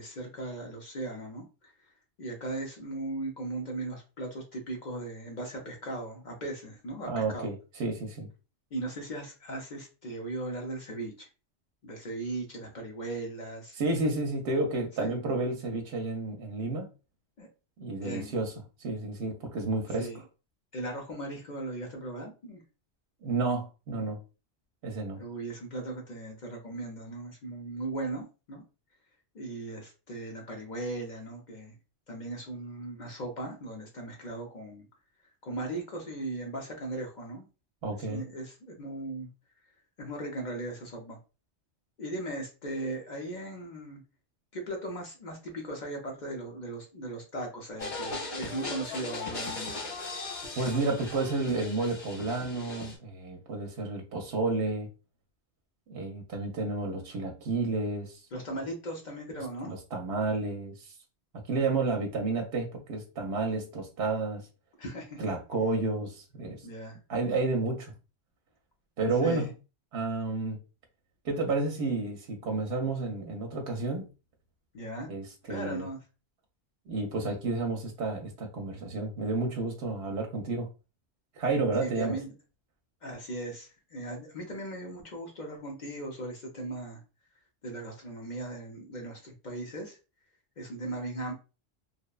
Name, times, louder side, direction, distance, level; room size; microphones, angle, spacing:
voice 1, 0.0-1.7 2.2-7.5 8.7-11.3 11.8-13.8 15.0-15.1 17.4-17.5 18.0-18.4 20.0-20.2 20.7-22.6 25.2-28.6 29.3-31.7 32.1-34.9 35.4-37.4 38.0-39.3 40.0-41.2 42.0-44.0 44.5-49.8 58.3-59.7 64.8-65.2 66.6-67.0 69.2-69.5 74.7-75.1 75.4-76.0 81.8-82.3 83.0-87.0 87.6-90.0 90.6-91.3, right 2 dB, 50° left, 0.6 m, -38 dB
voice 2, 7.1-8.3 13.8-16.9 17.8-18.5 18.8-20.1 23.2-24.2 24.8-25.2 37.8-38.2 50.6-54.9 55.9-58.1 59.6-60.9 61.5-64.4 65.2-66.6 67.1-67.9 69.0-69.5 69.9-70.6 71.2-74.0 75.1-75.9 76.9-80.7 81.4-82.2, right 3 dB, 70° right, 0.8 m, -31 dB
sound 1, 47.8-52.9, left 3 dB, 90° left, 1.4 m, -38 dB
2.8 x 2.1 x 2.2 m
omnidirectional pair, 1.2 m